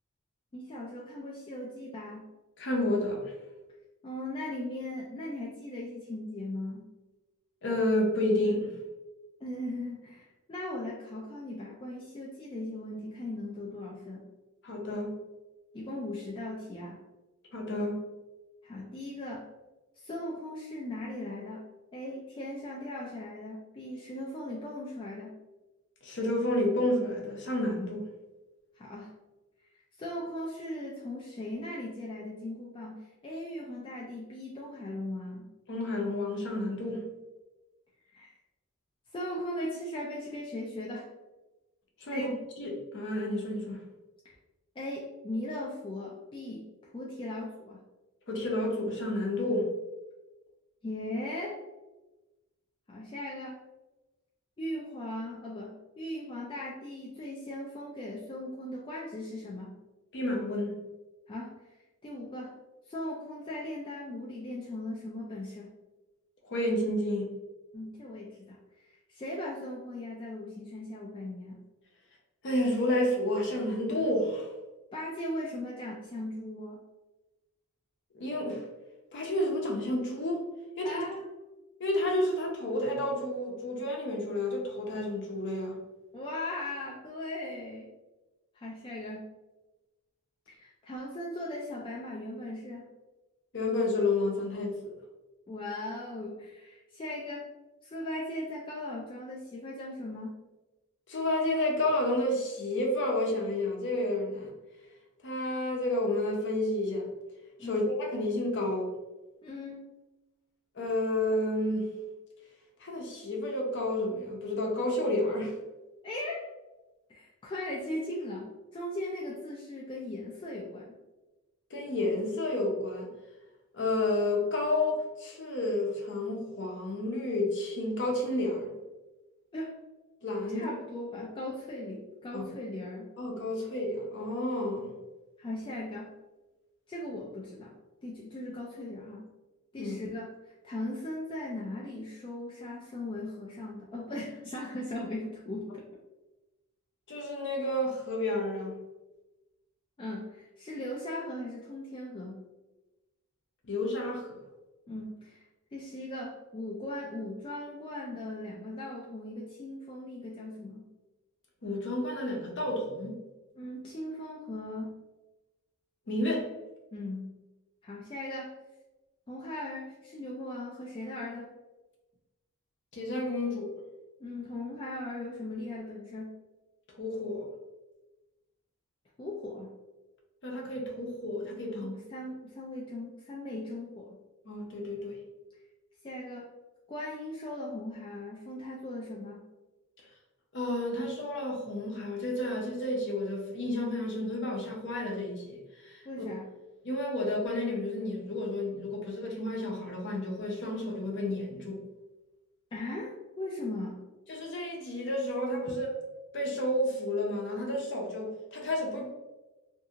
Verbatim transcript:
你小时候看过《西游记》吧？看过的。哦，那里面，那你还记得一些情节吗？呃，不一定。嗯，那我来考考你吧，关于《西游记》的一些问题，看你能得多少分。好的，一共五十道题啊。好的。好，第一个，孙悟空是哪里来的？A. 天上掉下来的，B. 石头缝里蹦出来的。石头缝里蹦出来的，上难度。好，孙悟空是从谁那里借来的金箍棒？A. 玉皇大帝，B. 东海龙王。东海龙王上难度。孙悟空的七十二变是跟谁学的孙悟空？A. 记啊，你说你说。A. 弥勒佛，B. 菩提老祖。菩提老祖上难度。耶，好，下一个，玉皇，呃，不，玉皇大帝最先封给孙悟空的官职是什么？弼马温。好，第五个，孙悟空在炼丹炉里练成了什么本事？火眼金睛。嗯，这我也知道。谁把孙悟空压在了五行山下五百年？哎呀，如来佛上难度。八戒为什么长得像猪窝？因为八戒为什么长得像猪？因为他啊，因为他就是他投胎到猪猪圈里面去了呀，就投胎成猪了呀。哇，对。好，下一个，唐僧坐的小白马原本是？原本是龙王三太子。哇哦，下一个，猪八戒在高老庄的媳妇儿叫什么？猪八戒在高老庄的媳妇儿，我想一想，这个有点难。他这个我们来分析一下。首先，嗯他肯定姓高。嗯，嗯、他的媳妇儿叫高什么呀？不知道，高秀莲儿。快接近了，中间那个字是跟颜色有关。跟颜色有关。呃，高赤橙黄绿青，高青莲儿。蓝绿。差不多吧，高翠梨，高哦翠莲儿。哦，高翠莲儿哦。好，下一个，这个我不知道，第九就是高翠莲儿哈。第十嗯，个，唐僧在哪里收沙僧为和尚的？呃，不，沙和尚为徒的。就是那个河边儿啊。嗯，是流沙河还是通天河？流沙河。嗯，第十一个，五官五庄观的两个道童，一个清风，另一个叫什么？武装观的两个道童。嗯，清风和芈月。嗯，好，下一个，红孩儿是牛魔王和谁的儿子？铁扇公主。嗯，红孩儿有什么厉害的本事？吐火。吐火。对，它可以吐火，它可以吐。哦，三三味真三昧真火。哦，对对对。下一个，观音收了红孩儿，封他做了什么？嗯、他说了红孩儿，这这这这一集我的印象非常深刻，把我吓坏了这一集。我为啥？因为我的观念里面就是你如果说你如果不是个听话小孩儿的话，你就会双手就会被粘住。啊？为什么？就是这一集的时候，他不是被收服了嘛，然后他的手就他开始不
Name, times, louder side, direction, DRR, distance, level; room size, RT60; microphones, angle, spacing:
voice 1, 0.5-2.3 4.0-6.9 9.4-14.3 15.7-17.0 18.6-19.5 20.0-21.6 21.9-25.4 28.8-29.1 30.0-35.5 38.1-38.3 39.1-41.1 42.1-42.3 44.2-44.4 44.8-46.7 46.9-47.8 50.8-51.6 52.9-53.6 54.6-59.7 61.3-61.7 62.0-62.6 62.9-65.7 67.7-71.6 74.9-76.8 80.8-81.3 86.1-87.9 88.5-89.3 90.6-92.9 95.5-97.5 97.8-100.4 107.6-107.8 109.4-109.9 116.0-116.5 117.1-121.0 129.5-129.8 130.5-133.1 135.4-136.1 136.9-137.7 138.0-139.3 139.7-145.9 150.0-152.4 154.9-155.4 155.7-160.8 163.6-164.9 166.9-167.3 167.8-168.5 169.3-171.5 174.2-176.3 179.2-179.7 181.7-184.2 186.0-186.5 186.9-189.4 196.0-196.5 202.7-204.0, left 1 dB, 20° left, -4 dB, 0.3 m, -38 dB
voice 2, 2.6-3.4 7.6-8.7 14.6-15.1 17.5-18.0 26.0-28.1 35.7-37.1 42.0-42.3 42.6-43.8 48.3-49.7 60.1-60.8 66.4-67.3 72.4-74.5 78.1-78.7 79.1-80.4 80.8-81.0 81.8-85.8 93.5-94.9 101.1-104.5 105.2-107.1 107.6-108.9 110.7-111.9 112.8-115.5 121.7-123.1 123.7-128.7 130.2-130.6 132.3-132.5 133.2-134.9 139.8-140.0 147.1-148.7 153.6-154.4 161.6-163.2 166.1-166.5 172.9-173.7 177.0-177.5 180.4-181.8 184.5-185.2 190.5-196.3 196.8-201.8 204.3-205.9 206.3-209.1, left 1 dB, 55° left, 0 dB, 0.6 m, -30 dB
2.6 x 2.4 x 2.7 m, 1.1 s
head